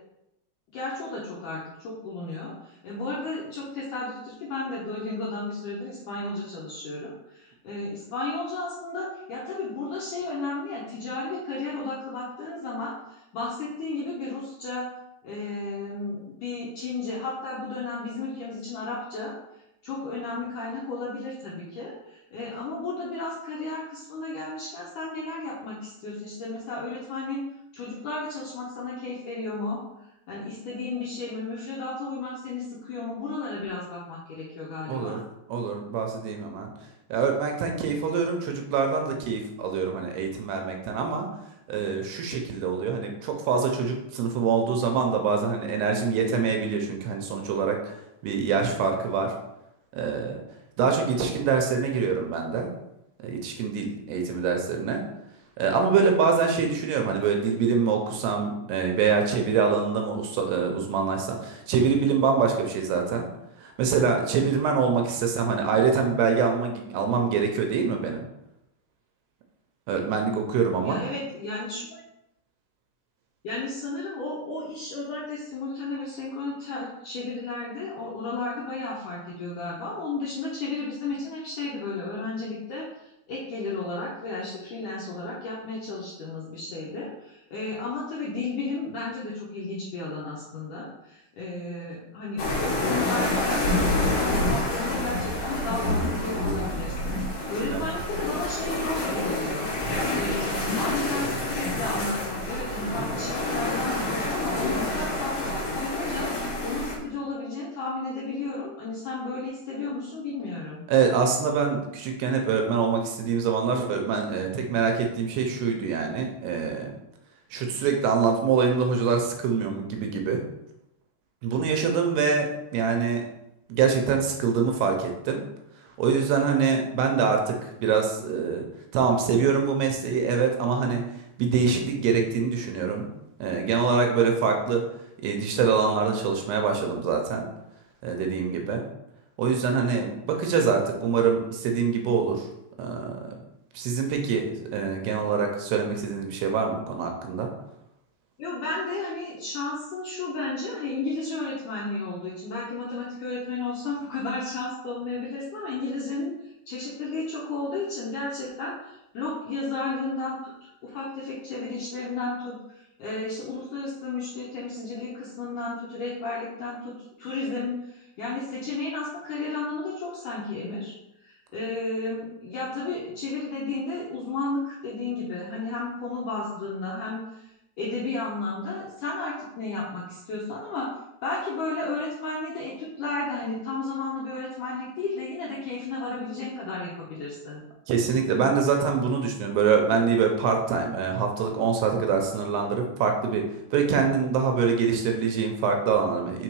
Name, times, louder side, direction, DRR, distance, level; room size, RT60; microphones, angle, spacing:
voice 1, 0.7-14.9 15.2-27.4 27.7-29.8 30.3-35.2 70.8-72.0 73.4-99.7 100.1-106.3 106.6-110.8 148.4-170.9 171.2-177.5 177.8-180.9 181.2-187.6, left 3 dB, 75° left, -5 dB, 1.9 m, -33 dB
voice 2, 34.9-35.2 35.5-36.7 37.1-41.3 41.7-47.9 48.2-49.3 49.9-50.4 50.8-52.7 53.2-55.0 55.6-63.3 63.6-68.2 69.9-71.0 97.7-97.8 110.9-116.9 117.5-120.4 121.4-123.3 123.7-125.4 126.0-128.6 128.9-131.0 131.4-133.1 133.4-134.8 135.2-137.5 138.0-138.8 139.4-142.5 142.8-143.2 143.7-147.5 187.9-193.5 193.7-196.4, right 6 dB, 80° right, 3 dB, 2.6 m, -25 dB
sound 1, 92.4-107.0, left 1 dB, 60° left, 1.6 m, -28 dB
6.0 x 3.8 x 4.6 m, 0.86 s
omnidirectional pair, 5.0 m